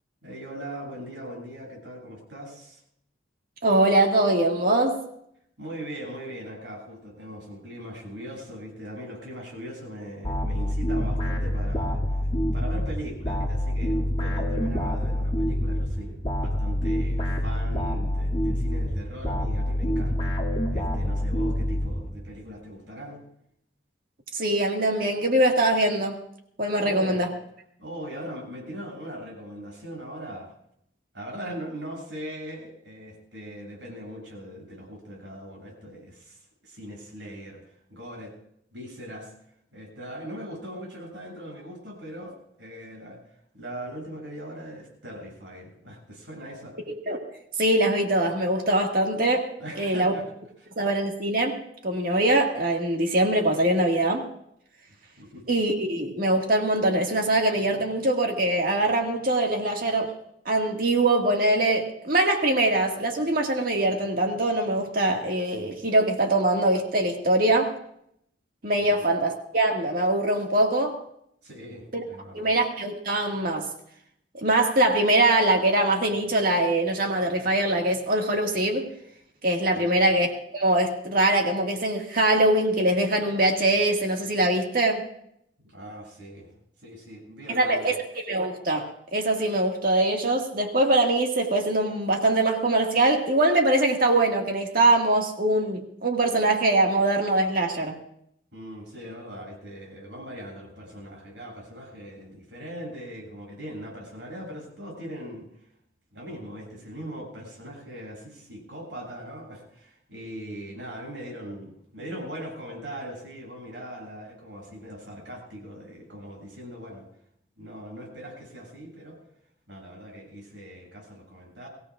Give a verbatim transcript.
Hey, hola, buen día, buen día, ¿qué tal? ¿Cómo estás? Hola, ¿todo bien vos? Muy bien, muy bien, acá justo tenemos un clima lluvioso, ¿viste? A mí los climas lluviosos me, me incitan bastante para, para ver películas, ¿viste? Así que justo terminaba de ver una película, yo soy bastante fan de- del cine de terror, a mí, a mí me encanta. Este, no sé vos qué tipo de películas te gustarán. Sí, a mí también. ¿Qué película estabas viendo? ¿Cuál me recomendás? Oh, oh, y ahora me tiraron una recomendación ahora. La verdad no, no sé, este, depende mucho de, de los gustos de cada uno. Esto es Cine Slayer, Gore, Vísceras. Esta, no me gustó mucho, no está dentro de mi gusto, pero eh, la, la- la última que vi ahora es Terrifier. ¿Te suena esa? Sí, no. Sí, las vi todas, me gustó bastante. Eh, la última que fui a ver en cine con mi novia en diciembre, cuando salió en Navidad. Y me gusta un montón. Es una saga que me divierte mucho porque agarra mucho del slasher antiguo, ponele. Más las primeras, las últimas ya no me divierten tanto, no me gusta eh, el giro que está tomando, viste, la historia. Medio Mm, fantasía, me me aburre un poco. sí, es verdad. Primeras me gustaban más. Más la primera, la que era más de nicho, la de, no llama Terrifier, la que es All Hallows Eve, que es la primera que Sí. es como es rara, como que es en Halloween, que les dejan un V H S, no sé si la viste. Ah, sí, sí, sí, vi Esa, me- algunas. esa sí me gusta, esa sí me gustó de ellos. Después para mí se fue haciendo un- bastante más comercial. Igual me parece que está bueno, que necesitábamos un, un personaje moderno de slasher. Mm, sí, es verdad, ¿viste? Van variando los personajes, cada personaje es diferente, como que tienen una personalidad, pero todos tienen lo mismo, ¿viste? Es el mismo personaje así psicópata, ¿no? Y nada, a mí me dieron, me dieron buenos comentarios, sí, vos mirala, es como así medio sarcástico, de, como diciendo, bueno, no, no esperás que sea así, pero no, la verdad que hice caso a los comentarios.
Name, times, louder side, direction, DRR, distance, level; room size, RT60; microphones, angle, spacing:
voice 1, 0.2-2.8 5.6-12.2 12.5-23.2 26.8-27.3 27.8-30.5 31.1-38.3 38.7-39.3 39.7-43.2 43.5-46.8 49.6-50.3 50.6-50.7 55.2-55.4 68.9-69.0 71.4-72.5 79.7-80.0 85.6-86.5 86.8-87.9 98.5-105.5 106.1-117.1 117.6-119.2 119.7-121.7, equal, 75° right, -1 dB, 7.9 m, -40 dB
voice 2, 3.6-5.0 24.3-26.2 26.6-27.3 47.1-49.5 49.8-50.1 50.8-51.6 51.8-54.2 55.5-60.1 60.5-67.7 68.6-71.0 71.9-72.0 72.3-73.7 74.4-78.9 79.4-85.0 87.5-98.0, right 1 dB, 50° right, 1 dB, 2.0 m, -23 dB
sound 1, 10.2-22.4, equal, 25° left, 2.4 m, -27 dB
23.5 x 16.5 x 2.5 m, 0.72 s
head